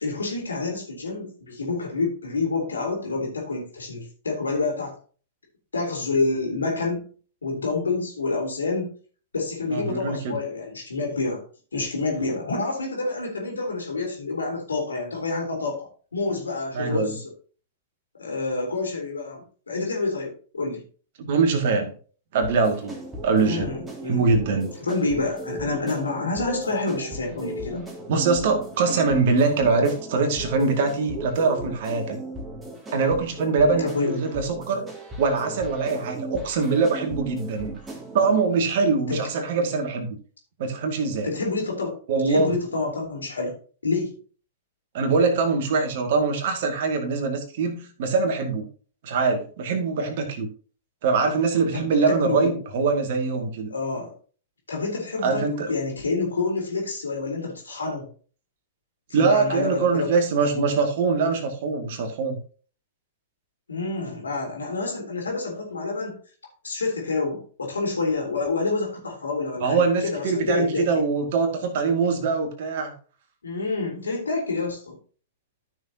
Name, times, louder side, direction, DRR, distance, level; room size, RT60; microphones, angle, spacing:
voice 1, 0.0-4.9 5.7-7.0 7.4-8.9 9.3-11.4 11.7-17.3 18.1-20.8 23.4-24.3 24.8-27.9 33.8-34.2 39.1-39.3 41.2-42.0 42.3-43.5 43.8-44.1 51.7-52.6 53.7-54.1 54.7-58.1 59.1-60.1 60.5-60.7 63.7-66.1 66.6-70.9 73.4-75.0, left 3 dB, 80° left, 0 dB, 3.5 m, -28 dB
voice 2, 9.7-10.4 16.7-17.2 21.2-21.9 22.3-23.7 24.1-24.7 28.1-32.2 32.9-34.9 35.2-37.7 38.1-40.2 40.6-41.3 42.1-42.5 44.9-48.6 49.0-50.5 51.0-53.7 55.2-55.7 59.1-62.4 69.6-72.9, right 4 dB, 55° right, 4 dB, 2.3 m, -23 dB
sound 1, 22.4-38.4, right 1 dB, 15° right, 2.5 m, -37 dB
13.5 x 6.2 x 2.9 m, 0.40 s
figure-of-eight pair, 100°, 0 cm